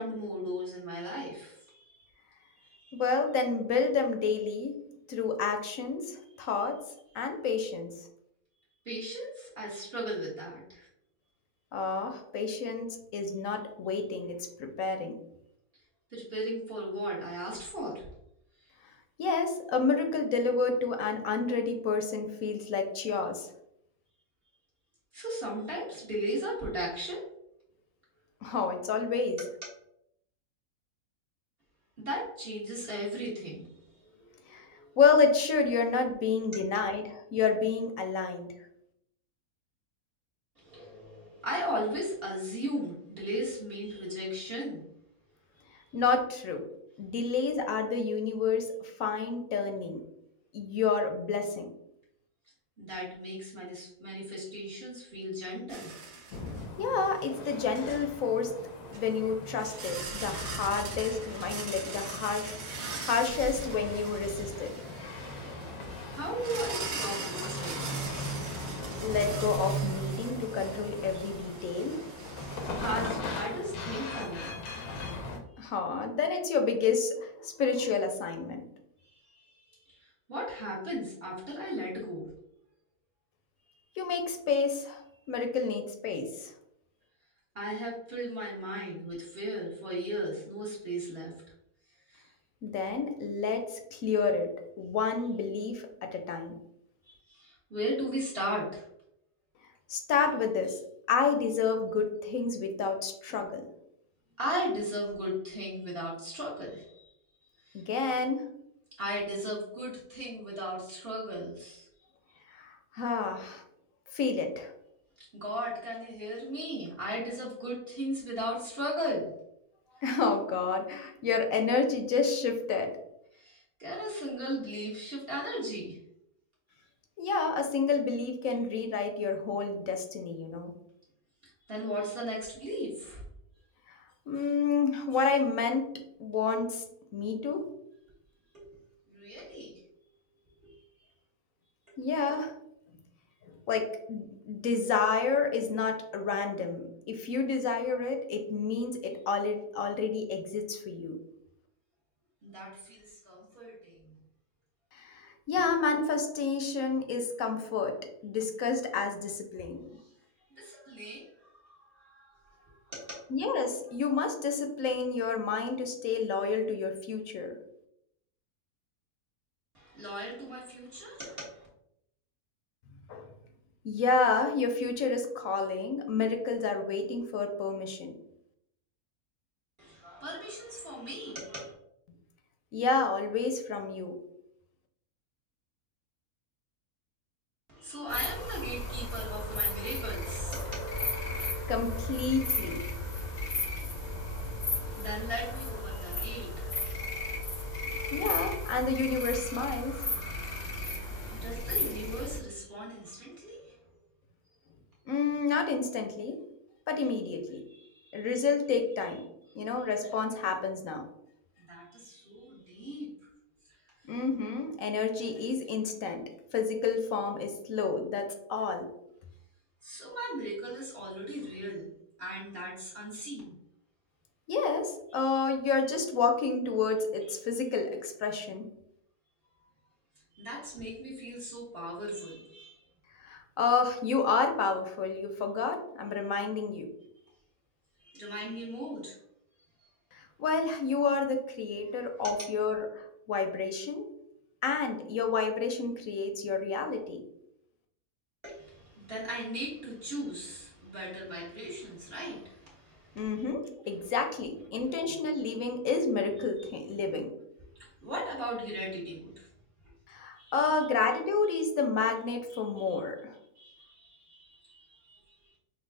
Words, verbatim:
more doors in my life. Well, then build them daily through actions, thoughts, and patience. Patience? I struggle with that. Ah, patience is not waiting, it's preparing. Preparing for what I asked for. Yes, a miracle delivered to an unready person feels like chaos. So sometimes delays are protection. Oh, it's always. That changes everything. Well, it should. You're not being denied, you're being aligned. I always assumed delays meant rejection. Not true. Delays are the universe fine turning your blessing. That makes manis- manifestations feel gentle. Yeah, it's the gentle force when you trust it. The hardest, I mean, like the harsh, harshest when you resist it. How do I stop resisting? Let go of needing to control every detail. That's the hardest thing for me. Huh, then it's your biggest spiritual assignment. What happens after I let go? You make space, miracle needs space. I have filled my mind with fear for years, no space left. Then let's clear it one belief at a time. Where do we start? Start with this: I deserve good things without struggle. I deserve good thing without struggle. Again, I deserve good thing without struggles. ah, feel it. God, can you hear me? I deserve good things without struggle. Oh God, your energy just shifted. Can a single belief shift energy? Yeah, a single belief can rewrite your whole destiny, you know. Then what's the next belief? Mm, what I meant wants me to. Really? Yeah, like desire is not random. If you desire it, it means it already already exists for you. That feels comforting. Yeah, manifestation is comfort discussed as discipline. Discipline? Yes, you must discipline your mind to stay loyal to your future. Loyal to my future? Yeah, your future is calling. Miracles are waiting for permission. Permissions for me. Yeah, always from you. So I am the gatekeeper of my miracles. Completely. Then let me open the gate. Yeah, and the universe smiles. Does the universe respond instantly? Mm, not instantly, but immediately. Result take time. You know, response happens now. That is so deep. Mm-hmm. Energy is instant. Physical form is slow. That's all. So my miracle is already real and that's unseen. Yes, uh, you're just walking towards its physical expression. That's make me feel so powerful. Uh, you are powerful. You forgot? I'm reminding you. Remind me more. Well, you are the creator of your vibration, and your vibration creates your reality. Then I need to choose better vibrations, right? Mm-hmm. Exactly. Intentional living is miracle thi- living. What about gratitude? Uh, gratitude is the magnet for more.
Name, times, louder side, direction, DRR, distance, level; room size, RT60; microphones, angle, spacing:
voice 1, 0.0-2.0 2.6-3.0 8.8-10.9 16.1-18.1 25.1-27.3 32.0-33.7 34.0-34.4 34.7-34.9 40.6-44.8 52.8-55.9 66.1-67.9 69.1-69.3 72.7-74.6 79.0-82.3 87.5-91.3 92.1-92.3 97.1-98.8 104.4-107.1 107.6-107.8 109.0-111.9 115.4-119.3 123.3-126.0 131.6-133.2 138.5-138.8 139.1-139.8 140.6-140.7 152.4-154.1 160.6-163.2 169.7-171.7 179.8-181.7 187.7-191.0 194.8-197.5 197.8-197.9 200.5-203.7 207.7-208.3 211.6-213.1 219.8-221.9 222.2-223.5 225.1-225.4 225.8-225.9 230.3-232.8 238.0-239.2 239.8-239.9 242.4-242.5 248.4-253.4 256.6-256.7 257.7-259.5 260.4-260.6 262.0-262.1 262.9-263.0 263.5-265.5, equal, 40° right, -5 dB, 1.5 m, -37 dB
voice 2, 2.9-4.8 5.1-6.8 7.1-7.9 11.7-15.1 19.2-23.5 28.4-29.4 34.5-34.7 35.0-38.5 45.9-46.6 47.0-50.0 50.5-51.7 56.8-58.5 58.9-64.7 69.0-72.0 75.6-78.6 84.0-86.5 92.6-94.5 94.8-96.5 99.9-100.8 101.1-103.6 107.7-108.5 112.5-113.6 114.1-114.7 120.0-122.9 127.2-130.7 133.9-134.0 134.3-135.9 136.2-136.8 137.1-137.6 142.0-142.5 143.5-151.2 154.9-157.9 158.2-159.8 163.3-167.6 173.1-173.3 173.8-178.2 182.7-184.1 191.7-192.8 198.1-200.1 205.1-206.4 206.9-207.6 208.1-209.2 209.5-211.0 214.1-216.2 216.5-218.9 224.5-228.7 233.2-236.9 240.1-244.1 244.6-247.2 253.2-257.3 260.1-263.3, left 5 dB, 70° left, 6 dB, 1.0 m, -30 dB
sound 1, 55.7-56.7 57.0-57.2 58.9-59.0 59.6-73.2, right 4 dB, 70° right, 1.2 m, -41 dB
sound 2, 56.3-75.4, left 1 dB, 90° left, 1.2 m, -39 dB
sound 3, 188.1-202.4, left 2 dB, 40° left, 0.7 m, -34 dB
5.9 x 2.3 x 3.3 m, 0.76 s
omnidirectional pair, 1.6 m